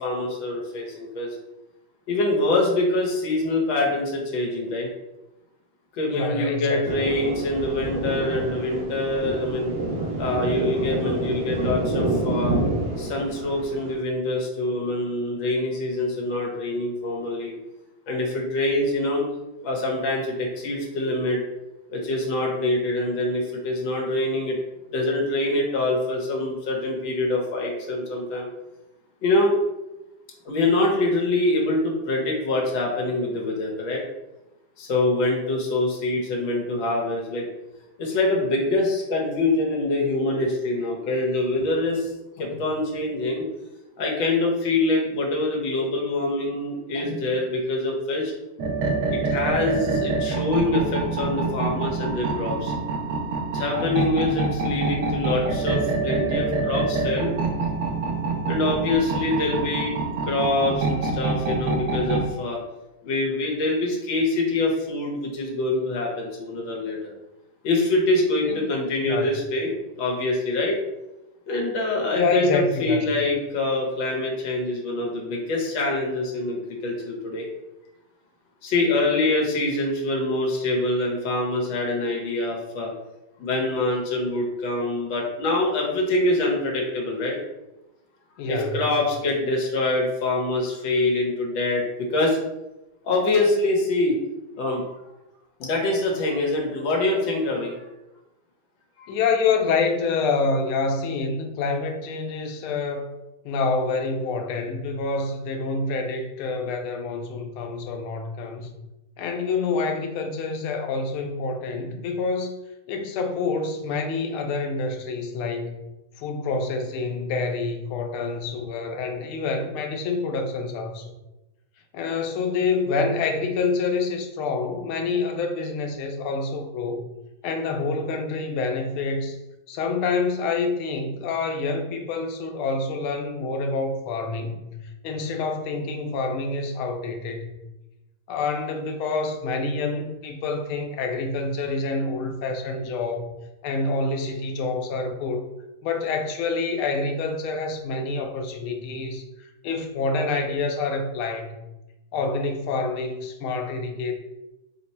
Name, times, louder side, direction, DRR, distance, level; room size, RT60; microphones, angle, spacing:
voice 1, 0.0-1.4 2.1-4.9 5.9-9.7 10.2-12.6 13.0-17.5 18.1-19.2 19.6-21.4 21.9-24.6 24.9-28.5 29.2-29.5 30.4-34.0 34.8-37.5 38.0-42.1 42.4-43.5 44.0-48.3 49.1-52.7 53.5-57.4 58.4-60.0 60.2-62.6 63.0-67.1 67.6-69.7 70.0-70.7 71.5-77.5 78.6-82.9 83.4-87.4 88.5-92.4 93.0-94.2 94.6-94.8 95.6-97.9 99.0-99.1, left 2 dB, 70° left, -1 dB, 1.7 m, -25 dB
voice 2, 6.1-7.0 42.4-42.6 46.9-47.3 69.0-69.3 72.1-73.0 88.4-88.9 99.1-103.1 103.4-108.7 109.2-112.5 112.9-115.8 116.2-121.1 121.9-127.1 127.4-129.4 129.7-134.8 135.0-137.5 138.3-143.3 143.6-145.4 145.8-151.6 152.1-154.1, left 4 dB, 85° left, 4 dB, 1.5 m, -27 dB
Thunder, 6.8-13.9, right 2 dB, 65° right, 1.7 m, -27 dB
sound 1, 48.6-62.3, right 3 dB, 85° right, 1.6 m, -26 dB
4.5 x 2.2 x 4.1 m, 0.96 s
omnidirectional pair, 2.3 m